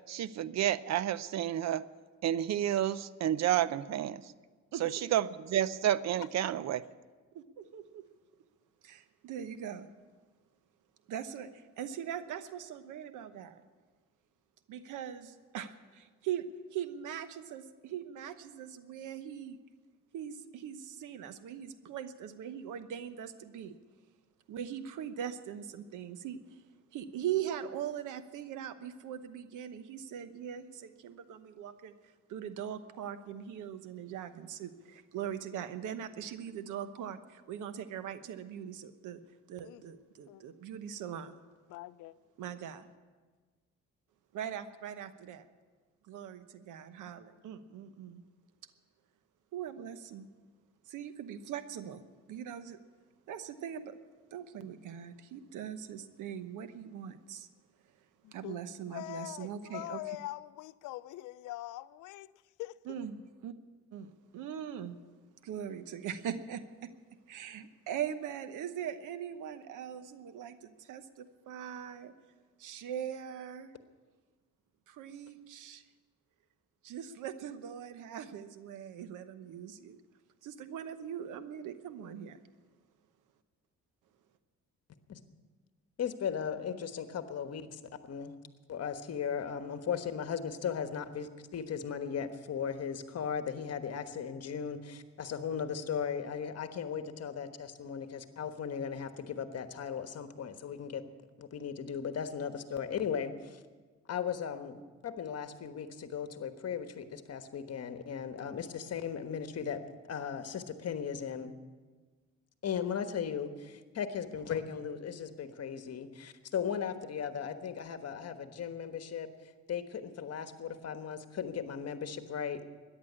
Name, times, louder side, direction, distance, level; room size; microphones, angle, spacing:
voice 1, 0.1-1.8 2.2-4.3 4.8-6.8, right 11 dB, 60° right, 0.6 m, -30 dB
voice 2, 7.3-8.0 8.8-9.9 11.1-13.6 14.7-16.5 16.7-19.6 20.1-23.8 24.5-26.6 26.9-39.2 39.5-41.3 42.4-42.8 44.3-45.4 46.1-48.2 49.5-50.3 50.9-52.0 52.3-52.8 53.3-54.0 54.3-57.5 58.3-60.0 62.9-63.5 63.9-65.0 65.4-66.9 67.3-72.1 72.6-73.7 74.9-75.8 76.8-80.0 80.4-82.4, right 9 dB, 85° right, 1.0 m, -41 dB
voice 3, 41.7-42.1 58.2-58.6 58.9-62.3 62.6-62.8, left 17 dB, 90° left, 0.5 m, -43 dB
voice 4, 86.0-87.8 88.1-88.4 88.7-101.0 101.4-103.6 104.1-109.8 110.1-111.5 112.6-119.3 119.7-122.7, left 7 dB, 55° left, 1.3 m, -37 dB
14.0 x 10.5 x 8.6 m
cardioid pair, 90°, 30 cm